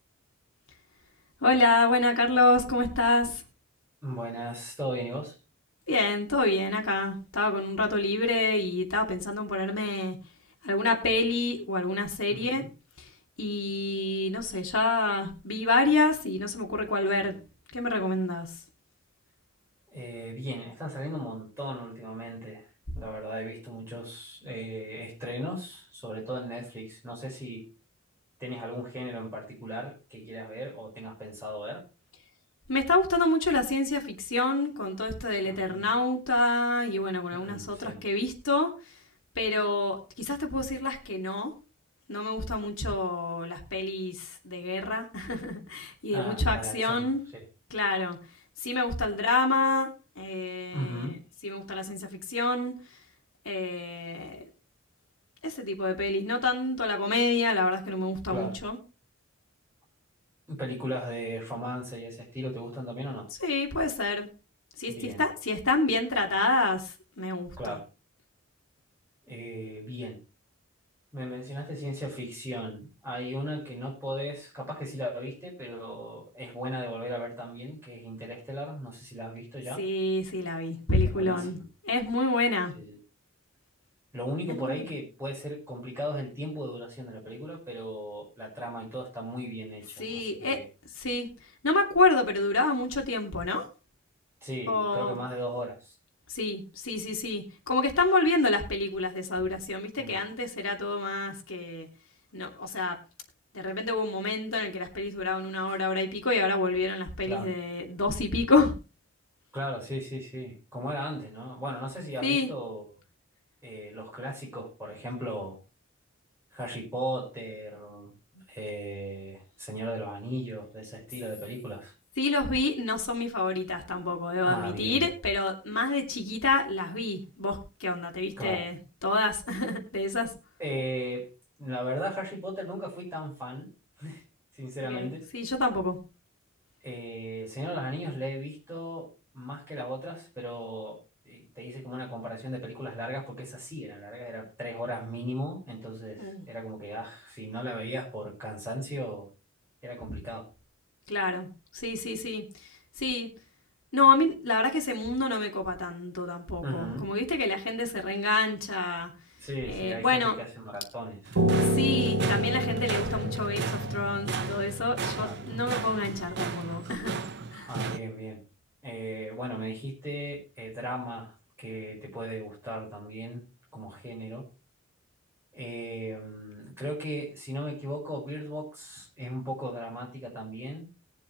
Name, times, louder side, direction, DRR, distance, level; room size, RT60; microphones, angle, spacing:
voice 1, 1.4-3.4 5.9-10.2 10.6-12.6 13.0-13.1 13.4-17.4 17.7-18.5 32.7-38.7 39.3-41.5 42.1-47.2 47.7-48.2 48.6-49.9 50.2-51.2 51.4-52.8 53.4-54.5 55.4-58.8 63.4-64.3 64.8-67.8 79.8-82.7 84.5-84.9 90.0-90.6 91.0-91.3 91.6-93.7 94.7-95.2 96.3-101.9 102.3-103.0 103.5-108.7 112.2-112.5 122.2-130.3 134.8-136.0 146.2-146.4 151.1-151.5 151.7-152.7 153.0-153.3 153.9-159.1 159.6-160.4 161.6-167.2 167.5-167.7, left 2 dB, 80° left, 2 dB, 2.8 m, -28 dB
voice 2, 4.0-5.3 12.3-12.7 17.2-17.4 19.9-22.7 22.9-27.6 28.4-31.8 35.5-35.9 37.3-38.0 46.1-47.1 50.7-51.2 58.3-58.6 60.5-63.3 64.9-65.3 67.6-67.8 69.3-70.2 71.1-79.8 81.0-81.6 82.7-83.0 84.1-90.7 94.4-95.9 100.0-100.2 107.2-107.5 109.5-112.9 113.6-115.6 116.5-121.9 124.4-125.1 128.4-128.6 130.6-131.3 131.6-133.7 134.0-134.2 134.5-135.2 136.8-141.0 141.2-149.3 149.8-150.5 156.6-157.1 159.4-161.4 162.9-163.0 165.2-165.3 167.7-168.4 168.8-173.4 173.7-174.4 175.5-180.9, equal, 10° right, -3 dB, 5.7 m, -37 dB
sound 1, 161.2-168.0, right 4 dB, 55° right, 0.7 m, -35 dB
Piano, 161.4-166.6, equal, 85° right, 1.9 m, -30 dB
20.5 x 7.3 x 3.3 m, 0.30 s
head